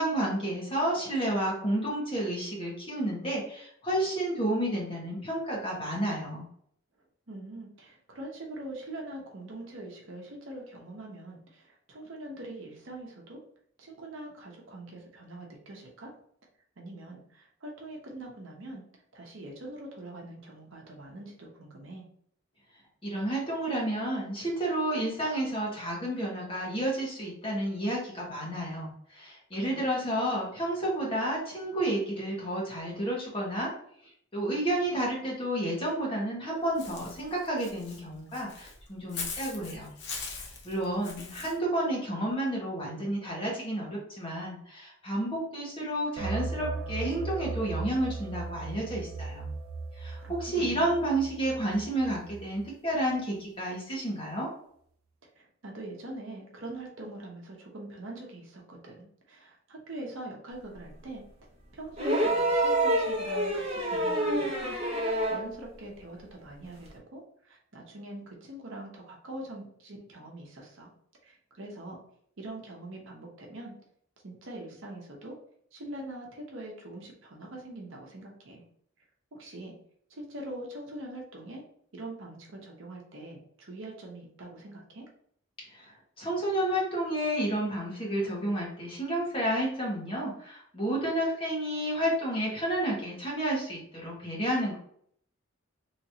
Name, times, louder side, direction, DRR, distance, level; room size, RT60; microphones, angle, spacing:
voice 1, 0.0-6.5 23.0-33.7 34.3-39.9 40.6-49.5 50.0-54.5 85.7-85.8 86.2-94.8, right 1 dB, 25° left, -4 dB, 1.3 m, -31 dB
voice 2, 7.3-13.4 13.8-16.1 16.8-18.8 19.1-22.1 29.5-29.9 50.2-50.9 55.4-61.2 61.7-70.9 71.2-72.0 72.4-73.8 74.2-75.4 75.7-78.6 79.3-79.7 80.1-81.6 81.9-85.1, right 1 dB, 65° right, 0 dB, 0.8 m, -43 dB
Walk footsteps / Bird, 36.8-41.5, left 4 dB, 60° left, 0.8 m, -41 dB
sound 1, 46.2-52.7, right 3 dB, 80° right, 0.4 m, -37 dB
sound 2, 62.0-65.5 66.9-67.0, right 1 dB, 30° right, 0.9 m, -27 dB
3.2 x 3.0 x 2.8 m, 0.64 s
head